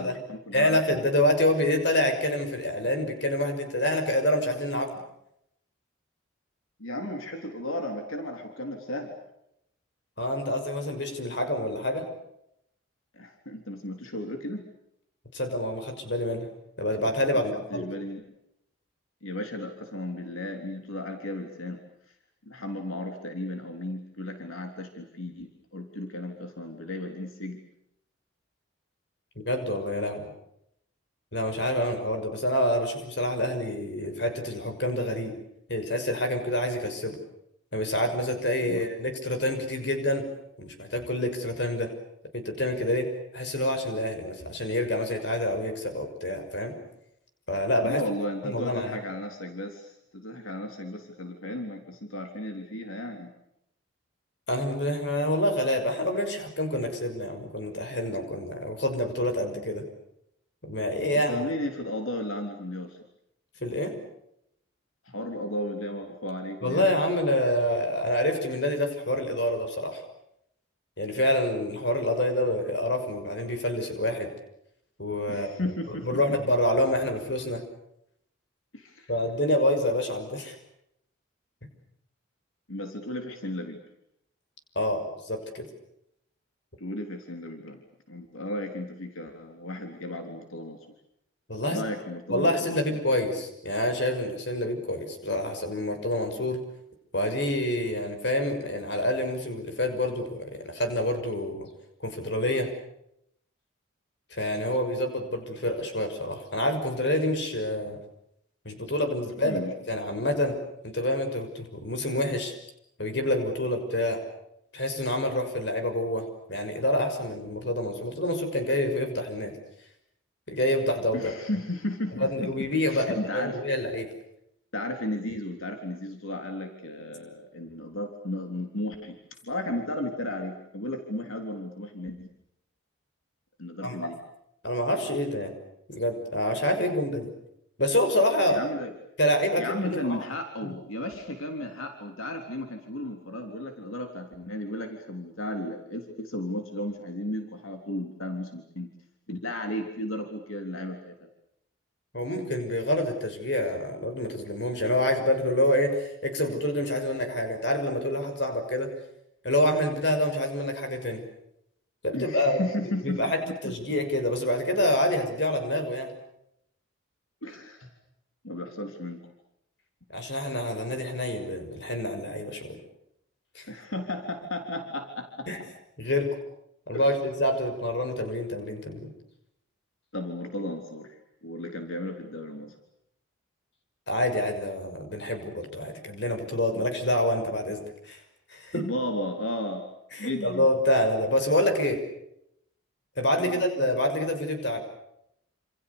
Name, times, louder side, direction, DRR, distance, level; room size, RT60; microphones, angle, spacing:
voice 1, 0.0-1.0 6.8-9.1 13.1-14.7 17.7-18.2 19.2-21.8 22.5-27.6 38.6-38.8 47.8-53.3 61.3-63.0 65.1-67.0 75.3-76.4 78.7-79.1 82.7-83.8 86.8-87.8 88.1-90.8 91.7-92.8 109.4-109.8 121.1-122.5 122.8-123.6 124.7-129.2 129.4-132.3 133.6-134.2 138.5-138.9 139.6-148.9 149.3-151.1 162.1-163.7 167.4-167.9 168.4-169.2 173.7-175.5 176.9-177.1 180.1-182.7 186.7-186.8 188.7-189.9 190.2-190.7 193.4-193.6, left 1 dB, 90° left, 5 dB, 3.8 m, -34 dB
voice 2, 0.5-4.9 10.2-12.0 15.3-16.5 16.8-17.9 29.4-30.3 31.3-35.4 35.7-37.2 37.7-40.3 40.6-41.9 42.3-46.7 47.5-48.0 48.4-49.0 54.5-59.9 60.6-61.5 63.6-63.9 66.6-70.0 71.0-74.3 75.0-75.5 76.0-77.6 79.1-80.5 84.8-85.6 91.5-91.8 92.3-96.6 97.1-101.7 102.0-102.7 104.3-108.0 108.6-109.6 109.9-110.6 110.8-112.5 113.0-114.2 114.7-119.5 120.5-121.3 122.2-124.1 133.8-133.9 134.6-135.5 135.9-137.3 137.8-138.6 139.2-140.2 140.6-140.7 152.1-158.9 159.4-161.2 162.0-162.6 163.0-163.4 163.6-166.1 170.1-172.8 173.5-173.7 175.5-175.6 176.0-176.4 176.9-179.1 184.1-188.2 188.5-188.8 190.1-192.0 193.2-194.8, left 1 dB, 55° left, 7 dB, 6.2 m, -27 dB
29.0 x 28.0 x 7.0 m, 0.77 s
head